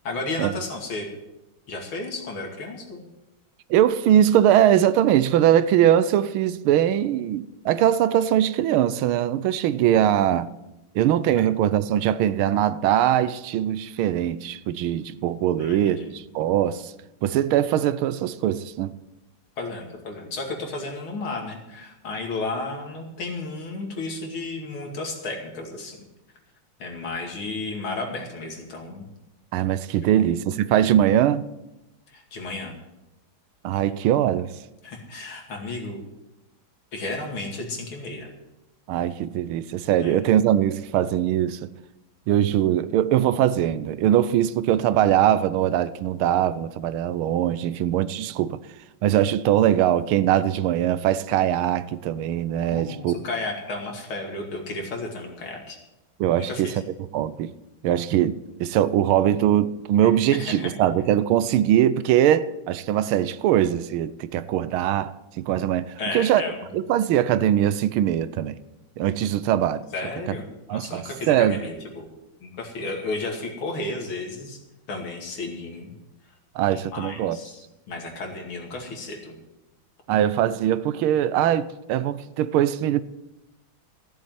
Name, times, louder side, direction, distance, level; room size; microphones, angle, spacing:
voice 1, 0.0-1.1 1.7-3.0 15.6-16.1 19.6-26.0 26.8-29.1 30.1-30.3 32.1-32.7 34.8-36.0 36.9-38.3 40.0-40.2 52.7-55.8 56.4-56.7 60.3-60.7 66.0-66.7 69.9-72.1 72.4-74.6 74.9-75.9 76.7-79.3 80.1-80.2, left 2 dB, 80° left, 3.3 m, -33 dB
voice 2, 3.7-10.5 10.9-16.9 17.2-18.9 29.5-31.5 33.6-34.5 38.9-41.7 42.3-48.6 49.0-53.2 56.2-56.7 57.1-57.5 57.8-66.4 66.7-68.5 69.0-69.8 70.7-71.6 76.5-77.4 80.1-83.0, right 11 dB, 90° right, 1.6 m, -21 dB
15.0 x 7.4 x 9.1 m
omnidirectional pair, 2.3 m